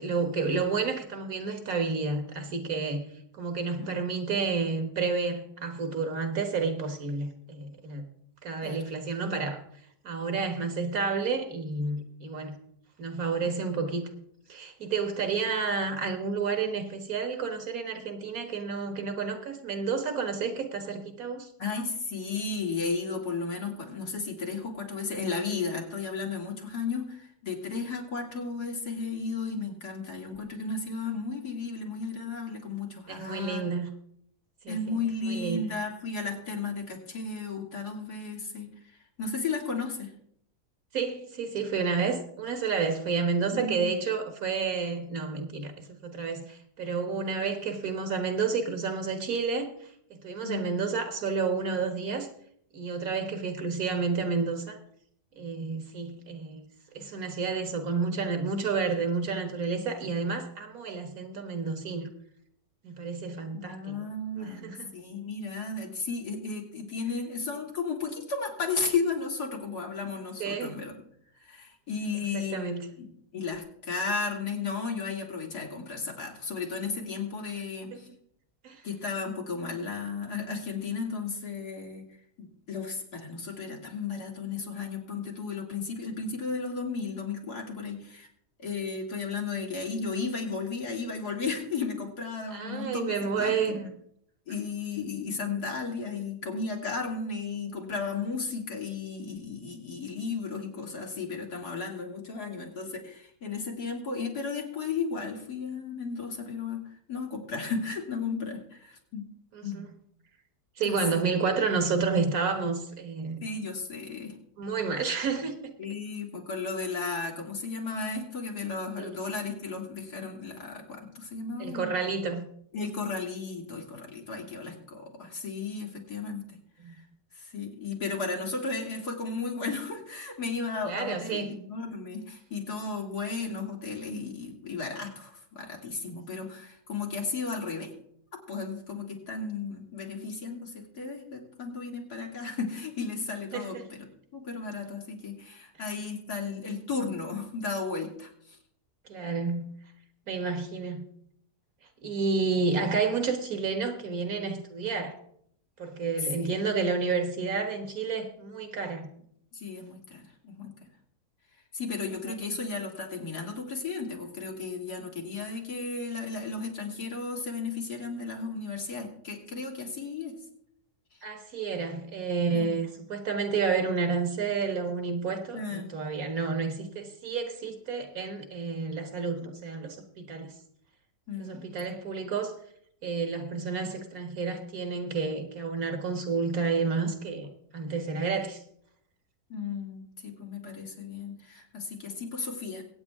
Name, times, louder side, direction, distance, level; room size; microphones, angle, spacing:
voice 1, 0.0-3.0 3.3-8.0 8.4-9.6 10.0-12.5 13.0-14.0 14.5-21.5 33.1-33.9 34.6-34.8 35.2-35.6 40.9-49.7 50.1-52.3 52.7-54.8 55.4-56.7 56.9-62.1 62.8-64.1 64.4-64.9 70.4-70.8 72.3-72.8 77.9-78.0 78.6-78.8 92.5-93.9 109.5-109.9 110.8-113.4 114.6-115.7 119.0-119.2 121.6-122.4 126.8-127.0 130.9-131.5 143.5-143.9 149.1-149.7 150.3-151.1 152.0-155.2 155.8-159.1 162.3-162.4 171.2-180.5 181.4-182.6 183.0-188.6, right 5 dB, 65° right, 1.8 m, -30 dB
voice 2, 21.6-33.7 34.7-38.7 39.2-40.1 43.5-43.9 50.4-50.8 63.5-71.0 71.4-78.1 78.8-82.0 82.4-88.3 88.6-93.8 94.5-109.2 109.6-109.9 110.8-111.2 113.4-114.3 115.8-121.9 122.7-126.6 127.3-137.9 138.5-144.0 144.3-148.6 156.4-156.5 159.5-160.7 161.7-170.3 172.5-172.7 175.5-175.9 181.3-181.7 189.5-192.8, left 4 dB, 80° left, 3.1 m, -34 dB
23.0 x 8.9 x 3.6 m
omnidirectional pair, 1.7 m